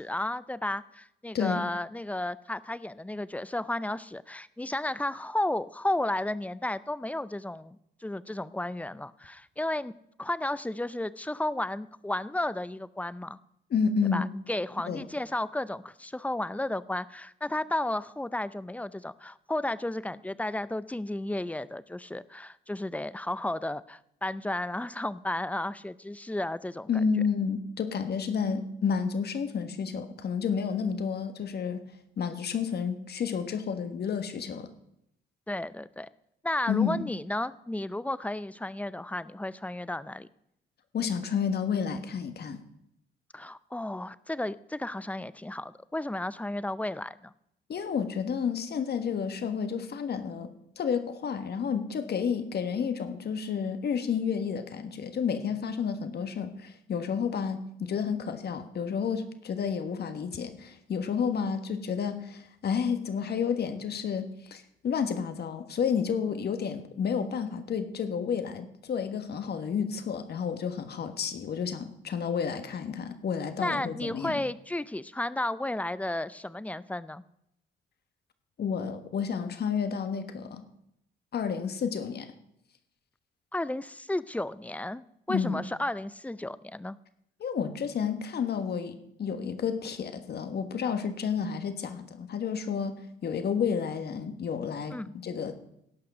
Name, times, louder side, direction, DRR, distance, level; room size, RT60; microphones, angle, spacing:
voice 1, 0.0-9.9 10.2-13.4 14.1-26.9 35.5-36.1 36.4-40.3 43.3-47.3 73.6-77.2 83.5-85.0 85.3-87.0 94.9-95.1, left 1 dB, 5° left, 17 dB, 0.5 m, -33 dB
voice 2, 13.7-14.3 14.9-15.0 26.9-31.8 32.2-34.7 36.7-37.1 40.9-42.6 47.7-74.3 78.6-80.7 81.3-82.3 85.3-85.6 87.4-95.6, left 6 dB, 55° left, 9 dB, 1.5 m, -31 dB
17.0 x 5.9 x 6.2 m, 0.78 s
cardioid pair, 90°, 20 cm